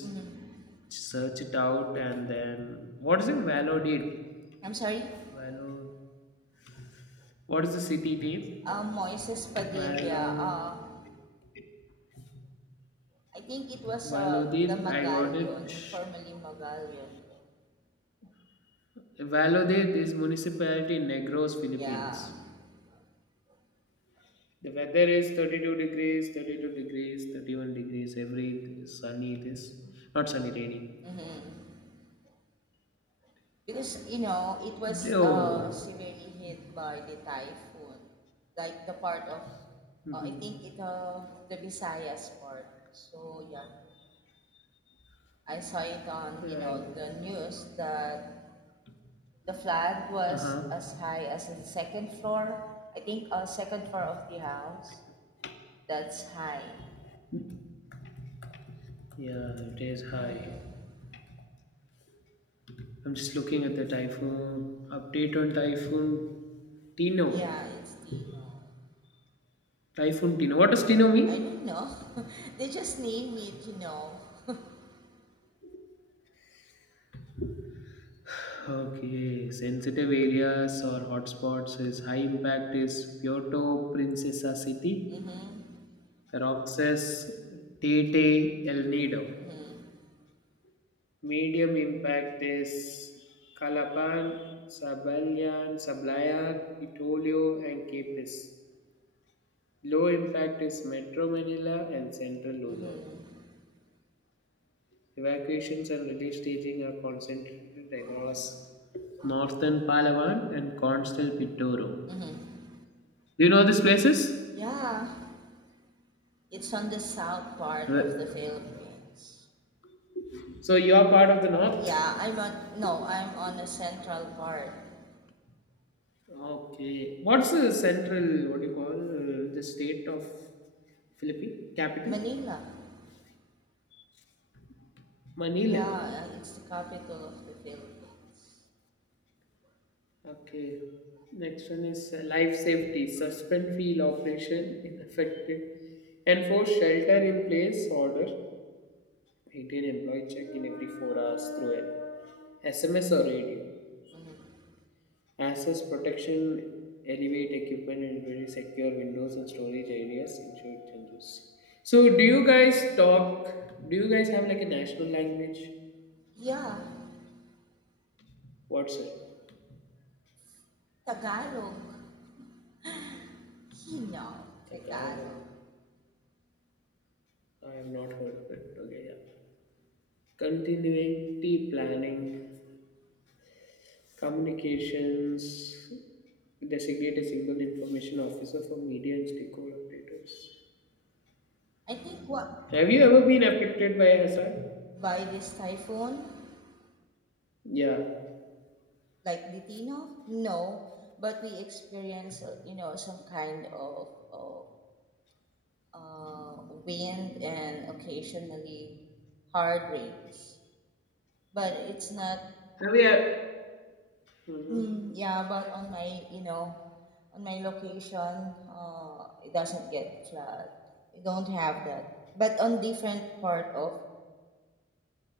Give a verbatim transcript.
Search it out and then what is it? Valodid. I'm sorry. Valo. What is the city name? Uh, Moises Padilla. Valo. Uh, I think it was uh, the Valodid. I got Magalyon, it. formerly Magalyon. Valodid is municipality in Negros, Yeah. Philippines. The weather is thirty-two degrees, thirty-two degrees, thirty-one degrees. Every sunny it is. Not sunny, rainy. Mm-hmm. Because you know it was uh, Oh. severely hit by the typhoon, like the part of uh, I think it uh, the Visayas part. So yeah, I saw it on you know Right. the news that the flood Uh was huh. as high as the second floor. I think uh, second floor of the house. That's high. Yeah, it is high. Mm-hmm. I'm just looking at the typhoon update on typhoon Tino. Yeah, it's Tino. Typhoon Tino. What does Tino I mean? don't know. They just name it, you know. Okay, sensitive areas or hotspots is high impact is Puerto Princesa City, Mm-hmm. Roxas, Tete, El Nido. Mm-hmm. Medium impact is Calapan, Sabalian, Sablayan, Itolio, and Capes. Low impact is Metro Manila and Central Luzon. Mm-hmm. Evacuations and relief staging are concentrated across northern Palawan and coastal Pitoro. Mm-hmm. Do you know these places? Yeah, it's on the south part of the Right. Philippines. So you are part of the north? Yeah, I'm on, no, I'm on the central part. Okay. What's the central, what do you call, uh, the state of Philippines? Capital? Manila. Manila. Yeah, uh, it's the capital of the Philippines. Okay. Next one is uh, life safety. Suspend field operation in affected. Enforce shelter in place order. Maintain employee check in every four hours through an S M S or radio. Mm-hmm. Access protection, elevate equipment and very secure windows and storage areas, ensure changes. So do you guys talk, do you guys have like a national language? Yeah, What's it? Tagalog. You know, Tagalog. Tagalog. I have not heard of it. Okay, yeah. Continuity planning, communications, designate a single information officer for media and stakeholder operators. I think what Have you ever been affected by a hazard? by this typhoon, Yeah. like Litino? No, but we experienced, uh, you know, some kind of, of uh, wind and occasionally hard rains. But it's not, Have you? Mm-hmm. mm, yeah, but on my, you know, on my location, uh, it doesn't get flood. We don't have that. But on different part of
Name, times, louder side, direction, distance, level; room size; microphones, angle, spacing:
voice 1, 0.0-0.7 4.6-5.6 8.6-11.2 13.3-17.4 21.8-22.7 31.0-32.0 33.7-38.1 38.6-39.5 40.1-42.6 42.9-43.7 45.5-48.5 49.5-55.0 55.9-56.8 60.1-60.9 67.3-68.6 71.3-75.0 85.1-85.9 89.4-90.0 102.7-103.5 108.0-108.6 109.2-109.4 112.1-112.9 114.6-115.6 116.5-119.4 121.8-125.2 132.1-133.1 135.7-138.3 154.1-154.6 166.4-167.4 171.1-172.6 172.8-175.5 191.9-192.5 195.0-196.8 199.2-200.8 201.2-204.7 205.9-209.0 209.5-210.6 211.5-212.4 214.7-216.8 217.3-220.7 221.1-222.0 222.3-224.0, right 2 dB, 25° right, 2.0 m, -36 dB
voice 2, 0.9-4.1 5.4-5.9 6.8-6.9 7.5-8.4 9.6-10.5 11.6-11.7 12.1-12.4 14.0-16.0 19.2-22.3 24.6-29.7 30.1-30.8 34.9-35.7 36.4-36.6 40.0-40.4 46.4-46.8 50.3-50.6 55.4-55.5 57.3-57.5 57.9-58.6 59.1-60.6 62.7-64.6 64.9-66.2 67.0-67.4 68.1-68.2 70.0-71.3 75.6-75.9 77.1-77.5 78.3-85.0 86.3-87.2 87.5-89.3 91.2-93.1 93.6-94.4 94.7-98.5 99.8-103.0 105.2-107.5 107.7-108.5 108.9-112.0 113.4-114.3 117.9-118.1 120.3-121.9 126.3-130.3 131.2-132.1 135.4-135.9 140.2-140.8 141.3-144.9 145.2-145.6 146.3-148.3 149.5-153.6 155.4-156.7 157.0-161.4 161.8-163.5 163.8-165.7 168.7-169.1 174.8-175.3 177.6-179.1 180.4-182.3 184.2-186.0 186.6-190.5 192.7-194.6 197.6-198.1 212.8-213.4 214.5-214.9, left 2 dB, 85° left, 2.6 m, -28 dB
26.5 x 15.5 x 9.7 m
head